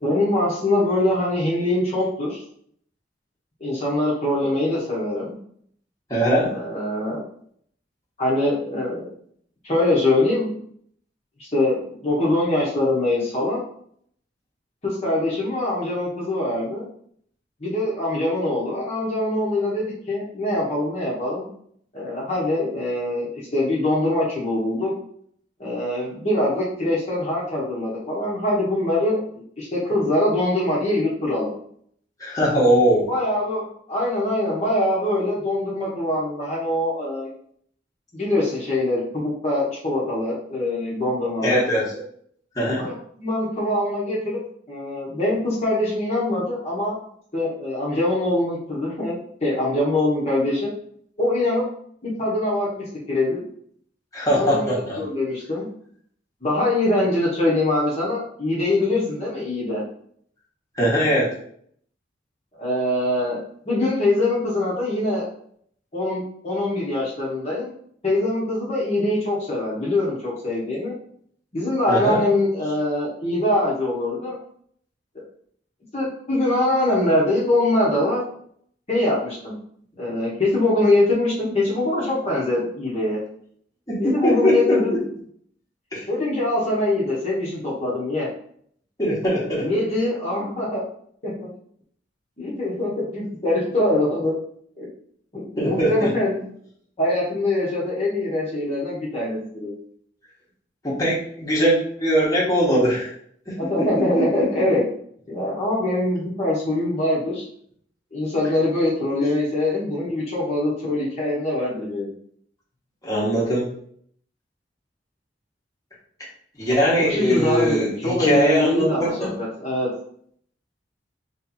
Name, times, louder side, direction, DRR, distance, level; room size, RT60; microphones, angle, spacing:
voice 1, 0.0-2.4 3.6-5.3 6.5-7.2 8.2-9.1 9.6-10.5 11.4-13.6 14.8-16.9 17.6-21.5 21.9-24.9 25.6-31.5 33.1-37.3 38.1-41.6 42.8-42.9 43.2-44.4 44.7-46.9 47.3-50.7 51.2-51.6 52.2-53.4 54.3-55.6 56.4-59.8 62.5-63.4 63.7-65.3 65.9-67.7 68.0-70.9 71.5-74.4 75.9-78.2 78.9-79.5 80.0-83.2 84.0-84.9 86.1-88.3 89.6-90.8 91.2-91.5 92.4-94.3 94.8-94.9 95.3-96.4 97.0-99.7 103.6-104.8 105.3-107.4 108.1-112.1 117.0-119.9, left 1 dB, 35° left, -6 dB, 1.1 m, -23 dB
voice 2, 6.1-6.5 32.2-33.1 41.4-42.0 42.6-42.8 54.1-55.0 60.8-61.3 71.9-72.2 83.9-84.8 85.9-86.0 89.0-89.7 95.6-96.1 100.8-103.1 103.8-103.9 104.1-104.5 113.0-113.7 116.6-119.3, equal, 20° left, -6 dB, 1.2 m, -21 dB
3.2 x 2.9 x 4.1 m, 0.63 s
head